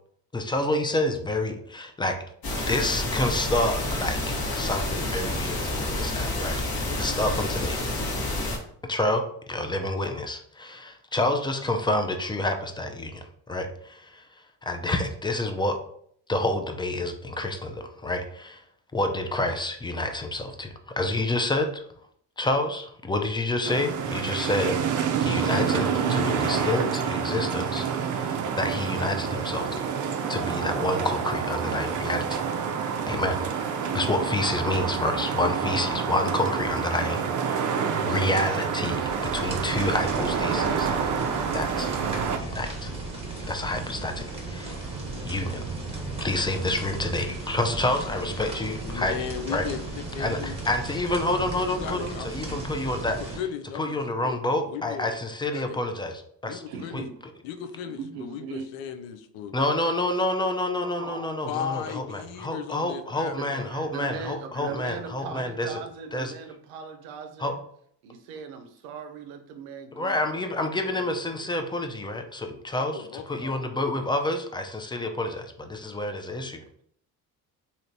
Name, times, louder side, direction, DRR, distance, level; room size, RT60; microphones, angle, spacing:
voice 1, 0.3-2.2 2.7-6.6 6.9-7.9 8.9-15.8 16.3-18.6 18.9-21.8 22.4-29.9 30.3-32.4 33.1-33.5 33.9-41.2 41.5-41.9 42.4-42.9 43.5-44.8 45.2-45.6 46.2-49.6 50.2-53.2 53.8-56.6 56.9-57.0 59.5-65.8 66.1-66.3 67.4-67.5 69.9-73.0 73.3-76.6, left 1 dB, 10° left, 5 dB, 0.4 m, -28 dB
sound 1, 2.4-8.6, left 2 dB, 50° left, 1.2 m, -29 dB
sound 2, 23.6-42.4, right 6 dB, 45° right, 0.5 m, -28 dB
sound 3, 38.6-53.4, right 2 dB, 15° right, 1.2 m, -36 dB
voice 2, 48.8-49.8 50.1-50.5 51.3-51.4 51.7-52.3 53.0-54.4 54.6-55.1 55.5-55.8 56.5-57.1 57.4-59.5 61.5-63.7 72.8-73.6, left 8 dB, 75° left, 8 dB, 0.6 m, -36 dB
voice 3, 56.7-57.1 57.8-58.7 60.8-61.3 63.3-67.6 68.0-71.1 71.4-71.5 76.6-76.7, right 6 dB, 85° right, 6 dB, 0.6 m, -39 dB
3.1 x 2.8 x 2.6 m, 0.65 s
supercardioid pair, 65°, 46 cm